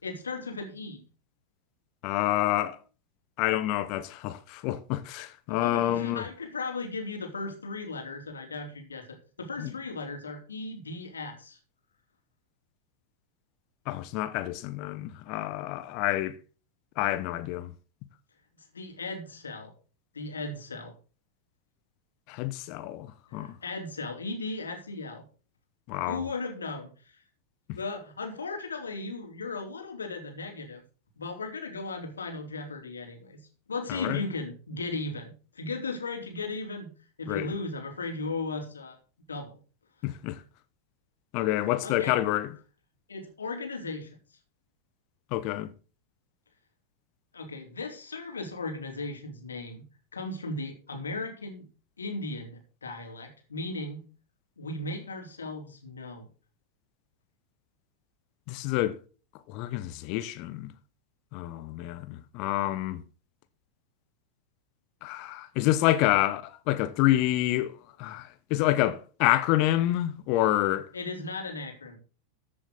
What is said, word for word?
It starts with an E. Uh, I don't know if that's helpful. um, I could probably give you the first three letters, and I doubt you'd guess it. The first three letters are E D S. Oh, it's not Edison then. Uh, I I have no idea. It's the Edsel. The Edsel. Edsel. Huh. Edsel. E D S E L. Wow. Who would have known? The unfortunately, you you're a little bit in the negative, but we're gonna go on to Final Jeopardy anyways. Let's see All if right. you can get even. If you get this right, you get even. If right. you lose, I'm afraid you owe us uh, double. Okay, what's the okay. category? It's organizations. Okay. Okay, this service organization's name comes from the American Indian dialect, meaning we make ourselves known. This is a organization. Oh man. Um is this like a like a three uh, is it like a acronym or it is not an acronym.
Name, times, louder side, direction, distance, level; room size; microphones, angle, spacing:
voice 1, 0.0-1.0 5.5-11.6 18.6-19.7 20.1-20.9 23.3-25.2 26.0-27.1 27.8-30.8 31.2-33.4 33.7-36.9 37.2-39.0 39.3-39.6 41.8-42.2 43.1-44.1 47.3-49.8 50.1-51.6 52.0-54.0 54.6-56.3 70.9-72.0, left 3 dB, 75° left, 4.0 m, -36 dB
voice 2, 2.0-2.8 3.4-6.2 9.6-9.7 13.9-16.4 17.0-17.7 22.3-23.5 25.9-26.3 33.9-34.2 37.3-37.5 40.0-40.4 41.3-42.5 45.3-45.7 58.5-59.0 59.5-60.7 61.3-63.0 65.0-70.9, left 14 dB, 45° left, 1.1 m, -28 dB
15.0 x 7.7 x 3.9 m
figure-of-eight pair, 90°, 0 cm